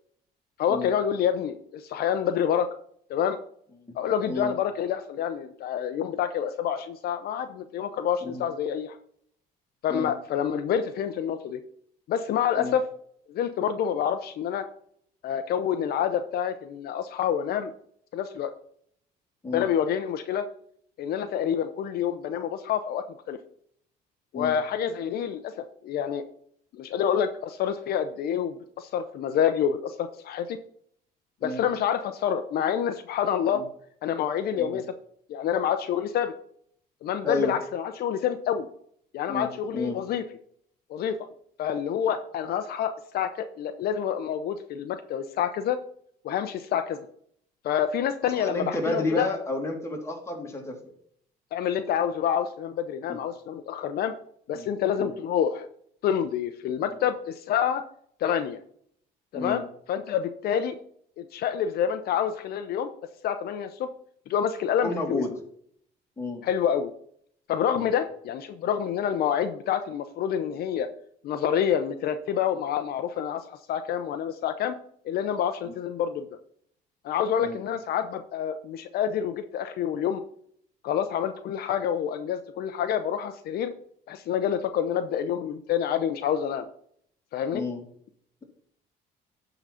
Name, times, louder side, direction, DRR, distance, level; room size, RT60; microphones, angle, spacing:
voice 1, 0.6-2.7 3.1-3.4 3.9-9.0 9.8-11.6 12.1-12.8 13.3-14.6 15.2-17.7 18.1-18.5 19.5-20.5 21.0-23.4 24.3-25.5 25.8-26.2 26.7-30.6 31.4-33.6 34.0-34.8 35.3-36.3 37.0-38.7 39.1-40.2 40.9-41.2 41.6-45.8 46.2-47.1 47.6-49.3 51.5-54.1 54.5-55.7 56.0-57.8 58.2-58.6 59.3-60.7 61.2-62.9 63.2-63.9 64.3-65.2 66.4-66.9 67.5-70.9 71.2-74.8 75.0-76.3 77.0-80.2 80.8-83.7 84.1-86.6 87.3-87.6, left 9 dB, 65° left, 9 dB, 0.7 m, -27 dB
voice 2, 37.2-37.6 39.3-40.0 48.3-50.9 53.1-53.2 54.5-54.7 55.0-55.2 56.8-57.0 59.3-59.6 64.8-65.3 66.2-66.4 67.7-67.9 75.7-75.8 77.4-77.6 87.5-87.8, left 2 dB, 15° left, 1 dB, 2.3 m, -31 dB
11.0 x 4.0 x 5.6 m, 0.65 s
cardioid pair, 110°, 17 cm